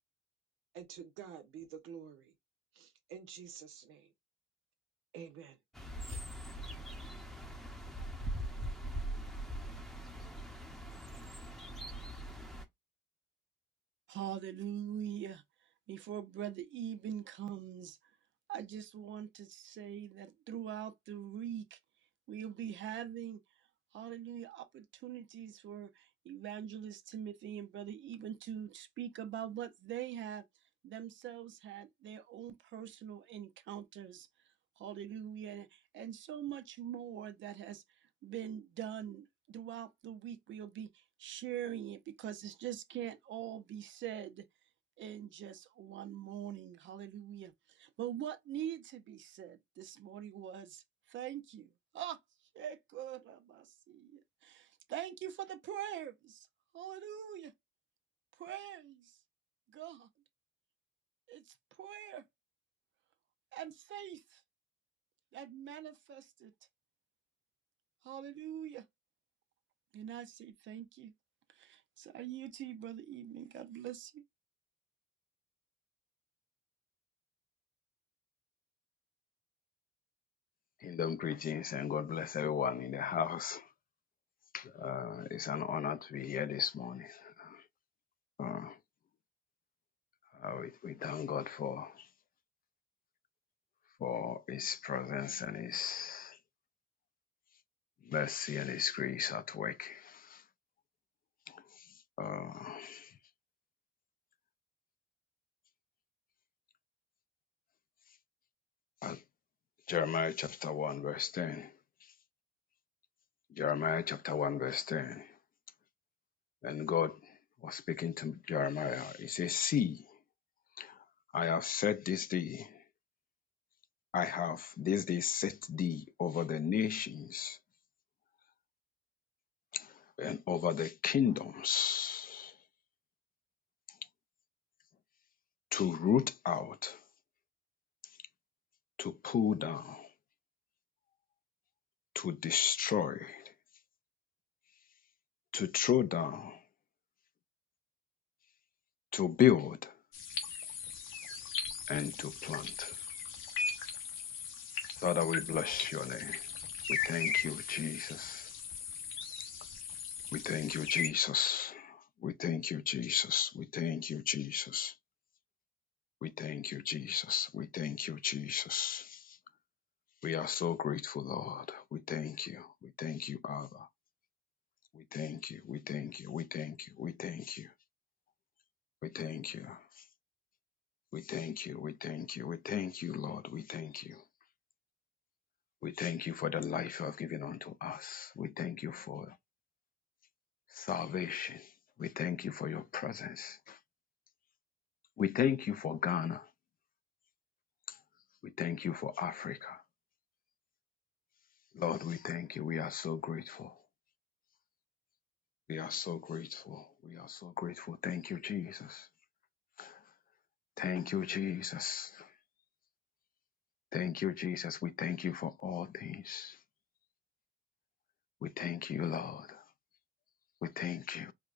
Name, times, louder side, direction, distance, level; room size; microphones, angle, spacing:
voice 1, 0.7-2.3 2.7-4.1 5.1-5.6 6.0-6.2, right 8 dB, 90° right, 1.0 m, -49 dB
sound 1, 5.7-12.6, right 1 dB, ahead, 0.8 m, -42 dB
voice 2, 14.1-15.4 15.9-18.0 18.5-21.8 22.3-23.4 23.9-30.5 30.8-34.3 34.8-37.8 38.2-44.4 45.0-52.2 52.5-56.5 56.7-57.5 58.4-59.2 59.7-60.1 61.3-62.2 63.5-64.4 65.3-66.5 68.0-68.9 69.9-71.1 71.5-74.2, right 10 dB, 70° right, 0.7 m, -43 dB
voice 3, 80.8-83.7 84.5-87.6 88.4-88.8 90.3-92.1 94.0-96.4 98.0-100.4 101.5-103.2 109.0-109.2 109.9-112.1 113.5-115.4 116.6-120.2 120.8-121.0 121.3-122.8 124.1-127.6 129.7-132.6 133.9-134.0 135.7-137.0 139.0-140.1 142.1-143.5 145.5-146.6 149.1-150.0 151.9-153.0 155.0-156.5 156.9-158.6 160.3-165.0 166.2-169.4 170.2-173.9 174.9-177.7 179.0-180.0 181.1-184.2 185.8-189.4 190.7-191.7 192.0-193.8 195.2-196.5 197.9-198.0 198.4-199.8 201.7-203.8 205.7-209.1 209.8-210.0 210.8-212.3 213.9-216.6 218.4-219.6 220.6-221.3, left 8 dB, 45° left, 0.5 m, -35 dB
sound 2, 150.1-161.1, left 6 dB, 85° left, 1.2 m, -38 dB
4.8 x 2.2 x 2.5 m
cardioid pair, 90°, 20 cm